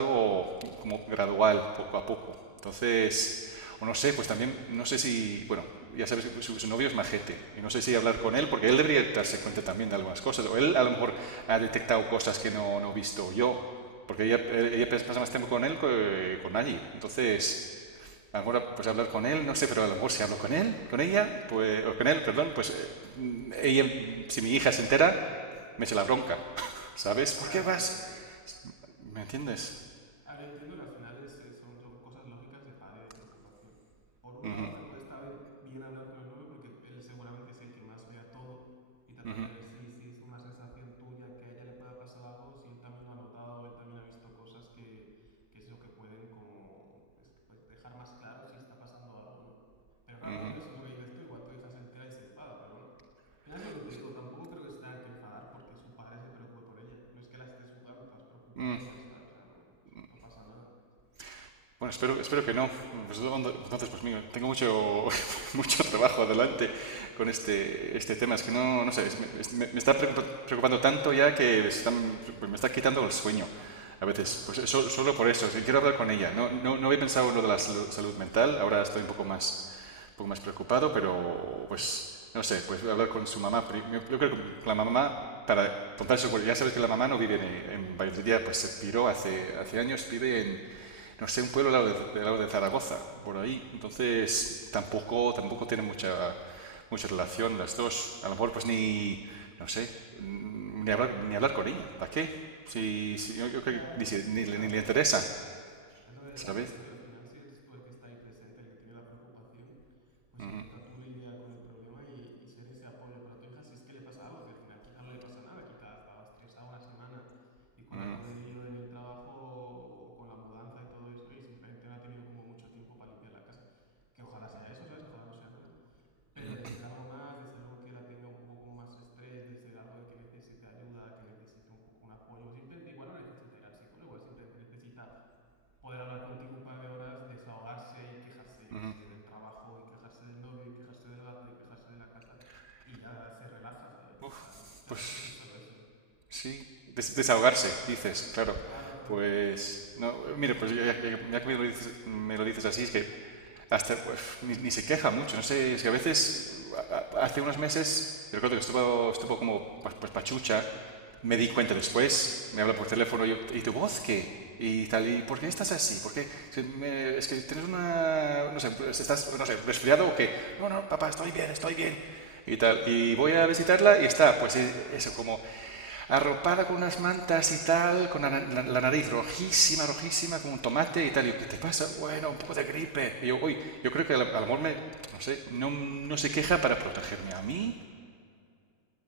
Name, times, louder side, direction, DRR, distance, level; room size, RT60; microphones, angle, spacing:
voice 1, 0.0-2.3 2.6-5.6 5.9-13.6 14.1-17.6 18.0-22.9 23.1-25.1 25.8-27.9 28.3-28.6 29.0-29.8 34.4-34.7 39.2-39.5 58.6-58.8 61.2-61.5 61.8-82.0 82.3-85.1 85.5-85.7 86.0-93.0 93.2-94.4 94.7-99.9 100.2-102.3 102.7-105.3 106.5-106.7 110.4-110.6 117.9-118.2 126.6-126.7 138.7-138.9 142.5-142.6 144.2-145.3 146.3-146.6 147.0-148.5 149.1-158.0 158.3-160.6 161.2-164.3 164.6-184.8 185.1-187.8, right 6 dB, 50° right, 7 dB, 1.2 m, -29 dB
voice 2, 8.1-8.4 11.6-11.9 27.4-28.2 30.2-33.8 34.2-38.6 39.1-49.6 50.1-52.9 53.5-59.7 60.1-60.7 74.0-75.0 81.6-81.9 89.4-89.6 103.6-104.8 106.1-109.8 110.3-117.3 117.8-123.8 124.1-126.0 126.3-135.2 135.8-145.8 148.7-149.3 182.2-182.8, right 1 dB, 10° right, 0 dB, 5.9 m, -49 dB
28.0 x 20.0 x 8.3 m, 2.4 s
omnidirectional pair, 1.6 m